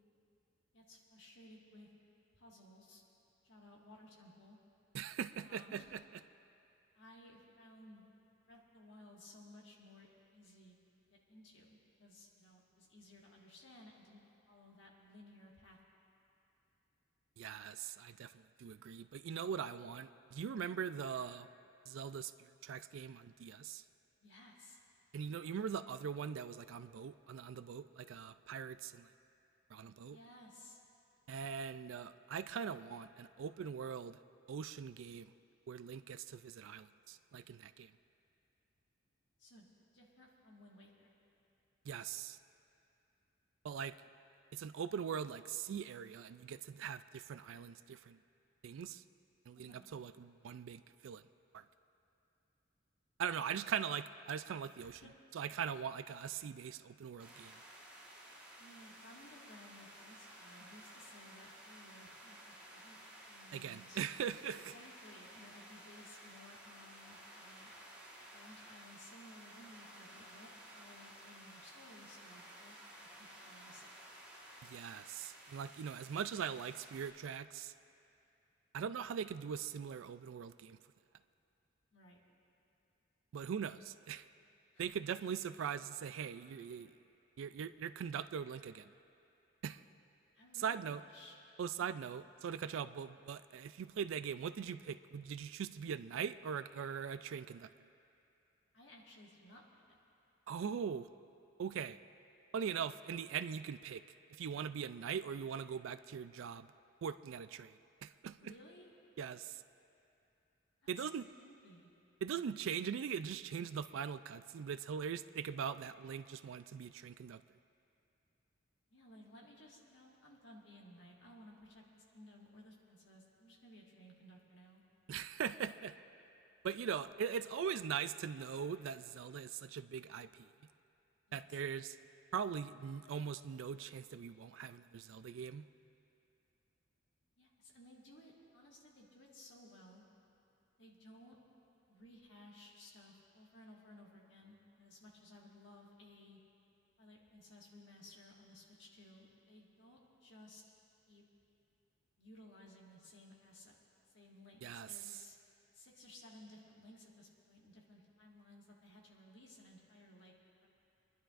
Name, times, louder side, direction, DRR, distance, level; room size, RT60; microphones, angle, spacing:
voice 1, 0.7-1.9 2.3-3.0 3.4-4.6 5.4-5.9 6.9-8.0 8.5-10.8 11.1-15.8 24.2-24.8 30.1-30.8 39.4-39.7 39.9-41.1 49.5-49.9 54.8-55.1 55.7-55.8 58.6-63.0 63.3-64.0 64.6-67.7 68.3-73.9 81.9-82.2 84.7-84.9 85.2-85.3 90.3-91.4 91.8-92.1 98.7-100.0 108.4-108.9 111.0-111.9 118.9-124.8 131.3-131.6 137.4-140.0 140.8-141.4 141.9-146.4 147.0-150.6 151.1-151.2 152.2-153.8 154.1-155.4 155.7-160.3 160.6-160.7, left 1 dB, 65° left, -2 dB, 1.8 m, -59 dB
voice 2, 4.9-6.0 17.4-21.5 21.9-23.8 25.1-29.1 29.7-30.2 31.3-34.2 34.5-35.3 35.7-37.9 41.9-42.4 43.6-43.9 44.5-48.2 48.6-49.0 49.5-51.2 51.5-51.6 53.2-55.0 55.3-57.6 63.5-64.7 74.6-77.7 78.7-80.8 83.3-84.3 84.8-86.9 87.4-88.9 89.6-89.8 90.6-91.0 91.6-97.7 100.5-101.1 101.6-102.0 102.5-104.0 104.3-106.7 107.0-108.5 109.2-109.6 110.9-111.3 112.2-117.4 125.1-125.9 126.6-130.5 131.3-132.0 132.3-135.7 154.6-154.9, right 7 dB, 75° right, 13 dB, 0.3 m, -41 dB
sound 1, 57.2-77.1, right 1 dB, 5° right, 1.5 m, -55 dB
27.5 x 11.0 x 2.5 m, 2.7 s
head